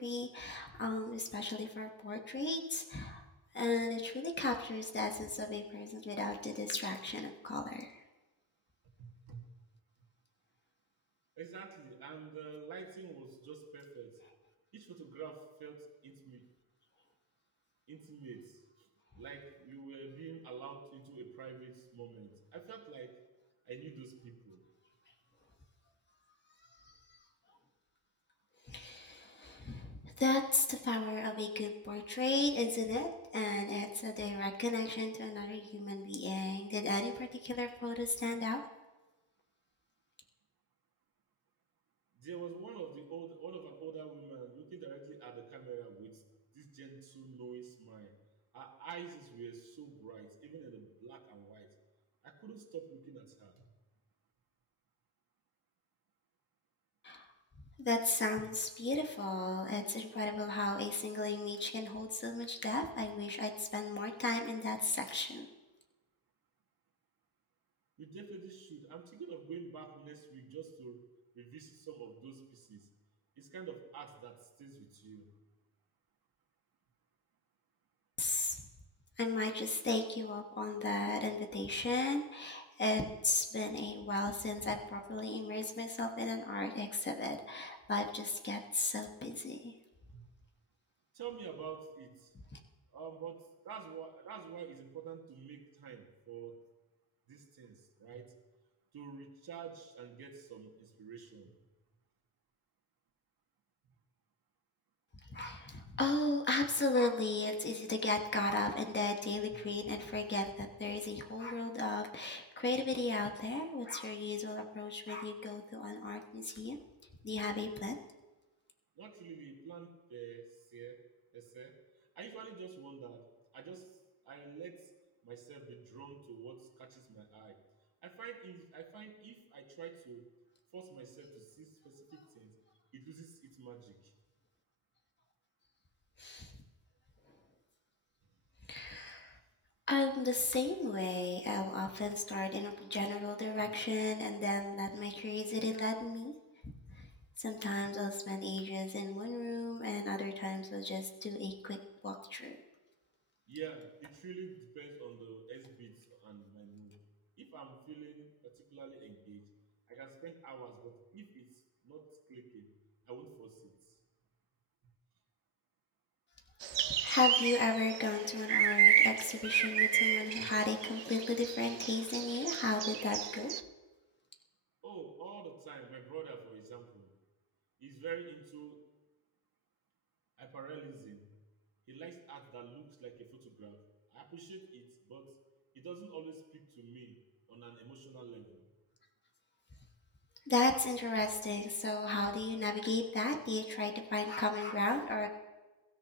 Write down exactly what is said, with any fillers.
photography, um, especially for portraits, and it really captures the essence of a person without the distraction of color. Exactly, and the lighting was just perfect. Each photograph felt intimate, intimate, like you were being allowed into a private moment. I felt like I knew those people. That's the power of a good portrait, isn't it? And it's a direct connection to another human being. Did any particular photo stand out? There was one of the old, one of an older woman looking directly at the camera with this gentle, knowing smile. Her eyes were so bright, even in the black and white. I couldn't stop looking at her. That sounds beautiful. It's incredible how a single image can hold so much depth. I wish I'd spend more time in that section. You definitely should. I'm thinking of going back next week just to revisit some of those pieces. It's kind of art that stays with you. I might just take you up on that invitation. It's been a while since I've properly immersed myself in an art exhibit. Life just gets so busy. Tell me about it. Um, but that's why that's why it's important to make time for these things, right? To recharge and get some inspiration. Oh, absolutely. It's easy to get caught up in the daily grind and forget that there is a whole world of creativity out there. What's your usual approach when you go to an art museum? Do you have a plan? Not really plan per se, per se. I usually just wonder. I just I let myself be drawn to what catches my eye. I find if I find if I try to force myself to see specific things, it loses its magic. I'm the same way. I'll often start in a general direction and then let my curiosity lead me. Sometimes I'll spend ages in one room, and other times I'll just do a quick walkthrough. Yeah, it really depends on the S beats and my mood. If I'm feeling particularly engaged, I can spend hours, but if it's not clicking, I won't force it. Have you ever gone to an art exhibition with someone who had a completely different taste than you? How did that go? Oh, all the time. My brother, for example, is very into hyperrealism. He likes art that looks like a photograph. I appreciate it, but it doesn't always speak to me on an emotional level. That's interesting. So, how do you navigate that? Do you try to find common ground or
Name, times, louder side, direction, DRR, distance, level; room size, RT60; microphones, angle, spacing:
voice 1, 0.0-3.2 3.5-8.0 28.6-38.6 57.0-57.3 57.8-65.5 78.2-78.6 79.2-89.7 105.3-116.8 117.2-118.0 136.2-136.5 138.7-139.4 139.9-146.3 146.9-147.1 147.4-151.8 152.0-152.6 167.0-173.5 190.5-195.3, left 2 dB, 25° left, 4 dB, 1.2 m, -35 dB
voice 2, 9.0-9.5 11.4-14.2 14.7-16.4 17.9-18.9 19.2-23.2 23.7-24.6 42.1-46.2 46.5-48.1 48.5-51.7 52.2-53.7 68.0-71.0 71.3-72.9 73.4-75.3 90.1-90.3 91.1-92.3 92.9-96.6 97.3-98.3 98.9-101.5 109.5-109.6 119.0-121.0 121.3-121.8 122.2-123.9 124.2-124.9 125.2-127.6 128.0-130.2 130.7-132.5 132.9-134.1 153.5-156.9 157.4-159.5 159.9-162.7 163.1-164.0 170.3-170.5 174.8-177.1 177.8-178.8 180.4-181.3 181.9-183.8 184.1-185.4 185.7-187.2 187.5-188.6, right 7 dB, 55° right, 0 dB, 1.9 m, -48 dB
sound 1, 166.6-173.6, right 11 dB, 75° right, 0.7 m, -31 dB
22.5 x 13.5 x 3.0 m, 1.2 s
wide cardioid pair, 175°, 43 cm